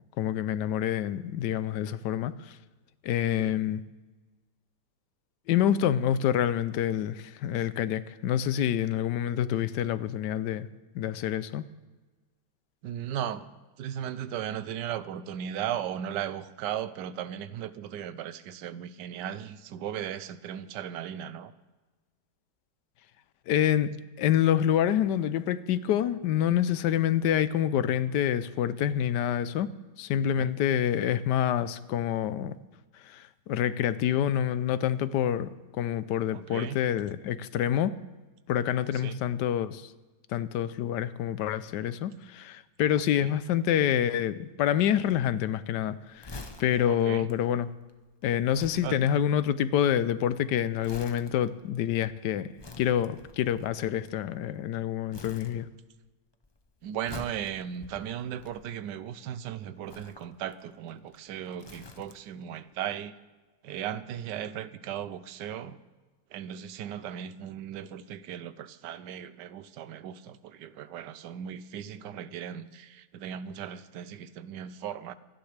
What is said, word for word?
como que me enamoré, digamos, de esa forma. Em, y me gustó, me gustó realmente el, el kayak. No sé si en algún momento tuviste la oportunidad de, de hacer eso. No, tristemente todavía no he tenido la oportunidad o no la he buscado, pero también es un deporte que me parece que se ve muy genial. Supongo que debe ser tener mucha adrenalina, ¿no? En, en los lugares en donde yo practico, no necesariamente hay como corrientes fuertes ni nada de eso. Simplemente es más como recreativo, no, no tanto por, como por Ok, deporte extremo. Por acá no tenemos sí. tantos, tantos lugares como para hacer eso. Pero sí, es bastante, para mí es relajante más que nada. Ok. Pero, pero bueno, eh, no sé si tenés Ah, algún otro tipo de deporte que en algún momento dirías que quiero, quiero hacer esto eh, en algún momento de mi vida. bueno, em, también un deporte que me gustan son los deportes de contacto, como el boxeo, kickboxing, muay thai. Eh, antes ya he practicado boxeo, entonces sí, no, también es un deporte que en lo personal me, me gusta o me gusta, porque pues bueno, son muy físicos, requieren que tengas mucha resistencia y que estés muy en forma.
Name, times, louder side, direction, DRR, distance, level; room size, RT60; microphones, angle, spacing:
voice 1, 0.2-2.6 3.0-3.8 5.5-10.7 10.9-11.6 23.5-32.5 33.0-38.0 38.5-39.9 40.3-47.7 48.2-52.5 52.8-55.7, left 10 dB, 80° left, 15 dB, 1.2 m, -27 dB
voice 2, 12.8-13.5 13.8-21.5 30.4-30.5 36.3-36.8 38.9-39.2 43.1-43.3 46.8-47.3 48.8-49.0 56.8-63.1 63.6-65.8 66.3-75.1, right 10 dB, 85° right, 14 dB, 1.3 m, -37 dB
Crumpling crinkling, 45.1-54.7 55.1-56.1 56.3-59.1 59.8-62.4 62.7-62.8, left 3 dB, 30° left, 0.5 m, -48 dB
27.5 x 10.5 x 3.3 m, 1.2 s
omnidirectional pair, 1.8 m